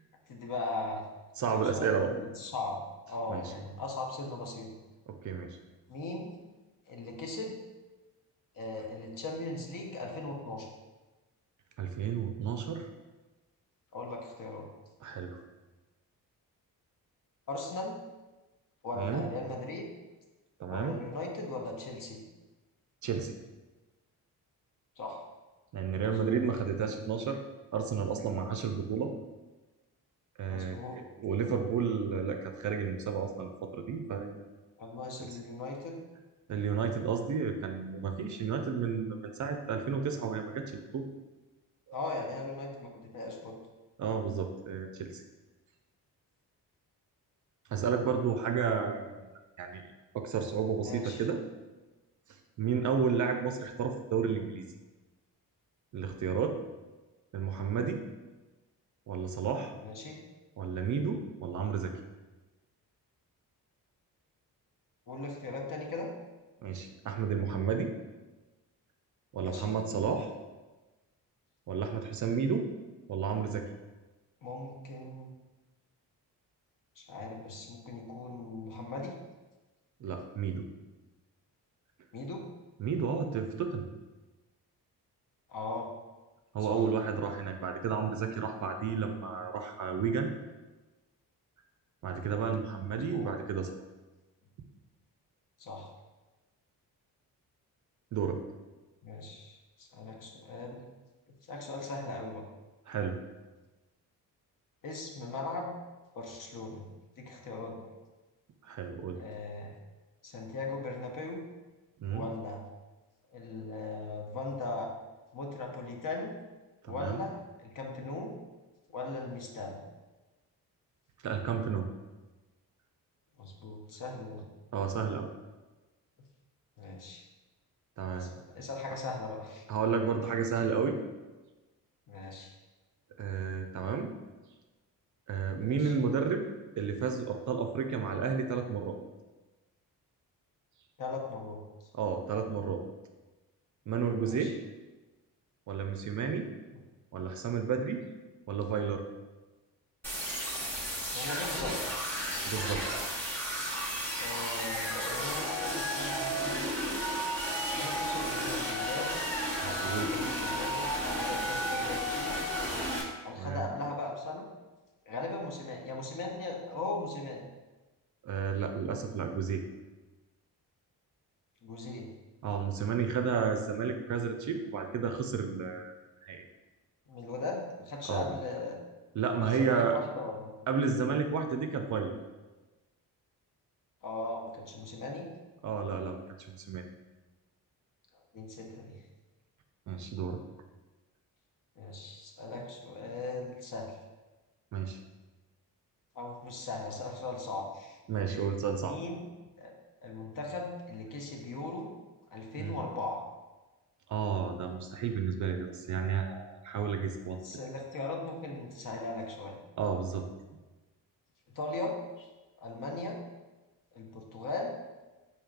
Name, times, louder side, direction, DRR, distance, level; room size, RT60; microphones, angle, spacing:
voice 1, 0.3-1.0 1.4-2.8 3.1-4.7 5.9-6.4 6.9-7.6 8.5-10.7 13.9-14.7 17.5-18.0 18.8-19.9 20.7-22.2 25.0-25.2 26.0-26.5 30.5-31.0 34.8-36.0 41.9-43.6 50.8-51.2 59.8-60.2 65.1-66.1 69.3-69.7 74.4-75.3 77.0-79.1 82.1-82.4 85.5-85.9 86.6-86.9 92.9-93.3 95.6-95.9 99.0-100.9 101.5-102.4 104.8-105.7 106.1-106.9 107.2-107.9 109.1-109.8 110.2-111.4 112.1-112.6 113.3-114.9 115.3-116.3 116.9-118.3 118.9-119.8 123.4-124.4 126.8-127.2 128.1-129.6 132.1-132.5 135.5-135.9 141.0-141.6 144.1-144.5 151.1-152.0 154.2-156.6 157.7-159.1 159.6-160.9 161.2-162.4 163.2-164.5 165.1-167.4 171.6-172.1 177.1-178.8 179.2-180.5 184.0-185.3 188.3-188.9 191.8-194.0 196.1-198.0 198.3-198.5 198.8-199.3 199.6-199.7 200.0-201.9 202.3-203.2 207.4-209.6 211.5-212.3 212.6-213.2 213.9-214.7, left 3 dB, 55° left, 1 dB, 0.7 m, -39 dB
voice 2, 1.4-2.1 3.3-3.4 5.1-5.6 11.8-12.9 15.0-15.4 18.9-19.3 20.6-21.0 23.0-23.3 25.7-27.4 27.7-29.1 30.4-34.4 36.5-40.6 40.9-41.1 41.9-42.0 44.0-45.2 47.7-49.3 49.6-49.9 50.1-51.4 52.6-54.6 55.9-56.6 57.3-58.0 59.1-59.7 60.6-61.9 66.6-67.9 69.3-70.3 71.7-72.7 73.1-73.6 80.0-80.7 82.8-83.9 86.5-90.3 92.0-93.7 98.1-98.4 102.9-103.2 108.6-109.2 112.0-112.3 116.8-117.2 121.2-121.9 124.7-125.3 128.0-128.3 129.7-131.0 133.2-134.1 135.3-136.5 136.8-139.0 142.0-142.8 143.9-144.5 145.7-146.5 147.1-148.0 148.5-149.0 152.4-152.9 159.6-160.1 163.4-163.7 168.2-169.6 172.4-175.9 176.2-176.5 178.1-178.3 179.2-180.0 180.7-182.1 185.6-186.2 186.5-186.8 189.9-190.4 194.7-195.0 198.1-199.0 202.6-202.8 204.1-207.4 209.8-210.2, right 6 dB, 50° right, 5 dB, 0.4 m, -32 dB
sound 1, 150.0-163.0, equal, 5° left, 1.0 m, -33 dB
4.4 x 2.8 x 2.4 m, 1.2 s
cardioid pair, 65°, 40 cm